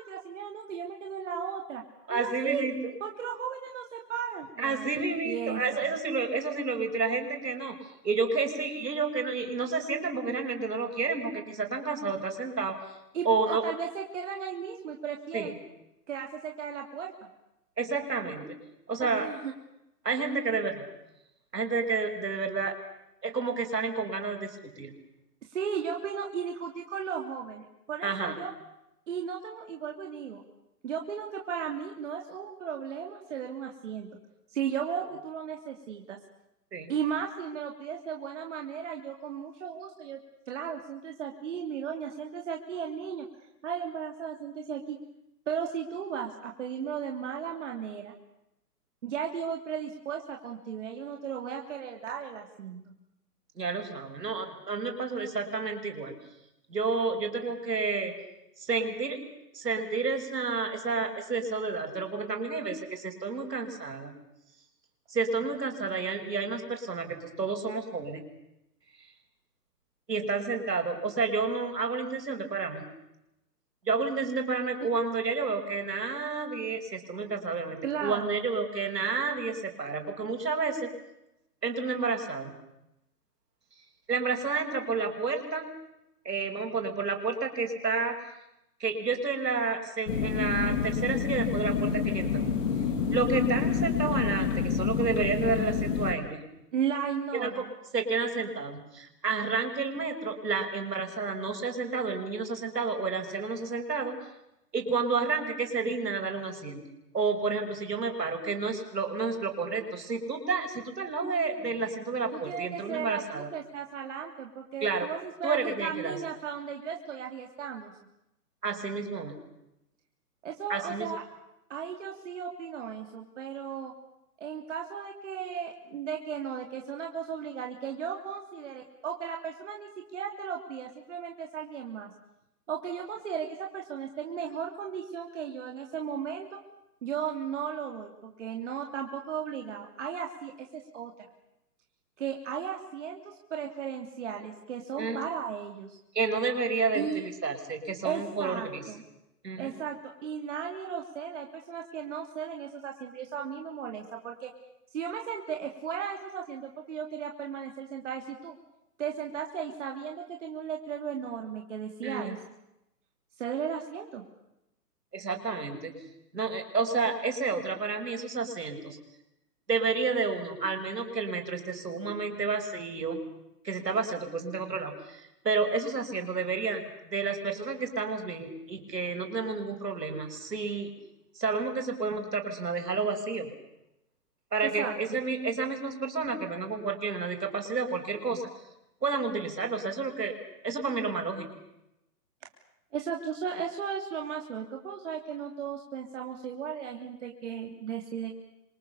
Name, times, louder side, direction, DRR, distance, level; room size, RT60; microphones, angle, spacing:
voice 1, 0.0-1.8 2.1-2.7 3.0-5.6 13.1-15.6 16.1-17.1 19.0-19.5 25.4-28.5 29.1-30.4 30.8-34.1 34.5-36.2 36.9-40.2 40.5-43.3 43.6-45.0 45.5-48.1 49.0-52.9 77.8-78.3 96.7-97.7 112.3-117.9 120.4-121.2 121.7-123.9 124.4-132.1 132.7-136.6 137.0-141.3 142.2-146.0 146.9-147.3 148.0-149.0 149.6-154.5 154.9-158.6 159.0-162.4 163.4-164.2 184.6-185.2 192.9-198.3, right 7 dB, 45° right, 2 dB, 3.3 m, -35 dB
voice 2, 2.1-2.9 4.6-7.7 8.0-12.7 13.2-13.6 15.3-15.5 17.8-18.5 18.9-19.3 20.0-20.9 21.5-22.7 23.2-24.9 28.0-28.3 36.7-36.9 53.6-56.2 56.7-58.1 58.6-59.2 59.5-64.1 65.1-68.2 70.1-72.8 73.9-80.9 81.6-82.6 84.1-85.7 86.2-88.2 88.8-92.5 93.1-96.4 97.3-97.6 97.9-104.2 104.7-106.8 107.1-113.5 114.8-115.1 115.4-116.2 118.6-119.4 120.7-121.1 145.0-145.2 146.1-148.8 149.4-149.7 162.0-162.3 165.1-165.9 166.3-169.0 169.7-173.2 173.6-180.9 181.3-183.5 184.5-188.4 189.0-190.3 190.6-191.5, right 4 dB, 80° right, 4 dB, 6.7 m, -30 dB
sound 1, 90.1-96.1, left 6 dB, 50° left, 6.9 m, -28 dB
29.0 x 26.0 x 7.1 m, 0.87 s
hypercardioid pair, 150°, 48 cm